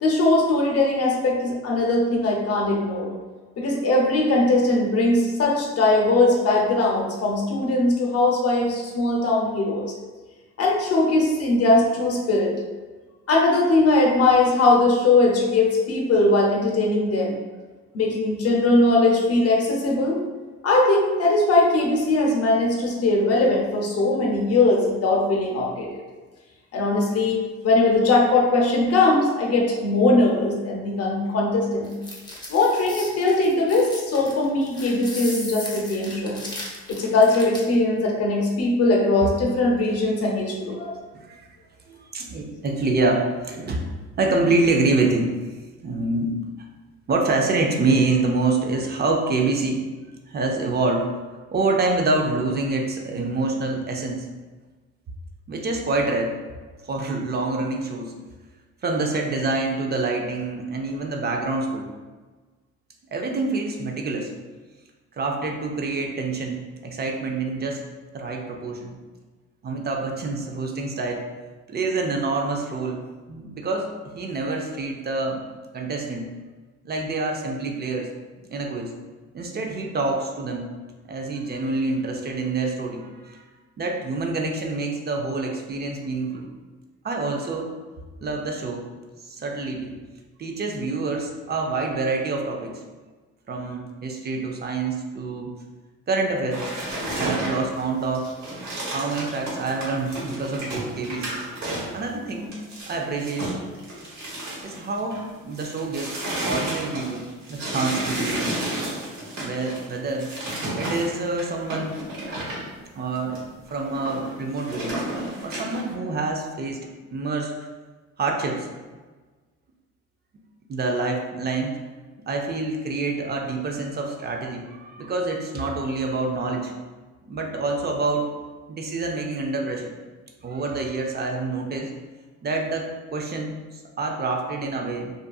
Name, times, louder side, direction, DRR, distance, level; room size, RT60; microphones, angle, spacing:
voice 1, 0.0-3.1 3.6-9.9 10.6-12.5 13.3-17.3 17.9-20.2 20.6-25.9 26.7-31.9 32.5-36.4 36.9-41.0, left 2 dB, 50° left, -1 dB, 0.7 m, -20 dB
sound 1, 31.8-37.7, left 1 dB, 15° left, 0.6 m, -37 dB
voice 2, 41.9-43.8 44.2-45.3 45.8-46.3 47.1-49.8 50.3-51.1 51.5-54.3 55.5-56.3 56.8-58.1 58.8-61.9 63.1-64.3 65.2-67.8 68.1-68.9 69.6-71.2 71.7-73.0 73.3-73.9 74.1-75.4 75.7-76.3 76.8-78.1 78.5-78.9 79.3-80.7 81.0-83.4 83.8-86.4 87.0-87.8 88.2-88.9 89.1-89.9 90.4-92.8 93.5-95.5 96.1-96.6 97.2-98.3 98.9-101.4 101.9-102.5 102.9-103.5 104.6-108.6 109.4-110.3 110.8-112.0 112.9-113.4 113.7-115.0 115.4-117.5 118.2-118.7 120.7-121.8 122.3-126.7 127.3-128.3 128.7-129.9 130.4-131.9 132.4-135.1, right 3 dB, 35° right, 1 dB, 0.4 m, -26 dB
sound 2, 96.5-105.2 105.5-112.7 113.2-113.4 113.7-115.9, right 1 dB, 65° right, 1.1 m, -32 dB
2.6 x 2.5 x 2.3 m, 1.3 s
cardioid pair, 90°, 30 cm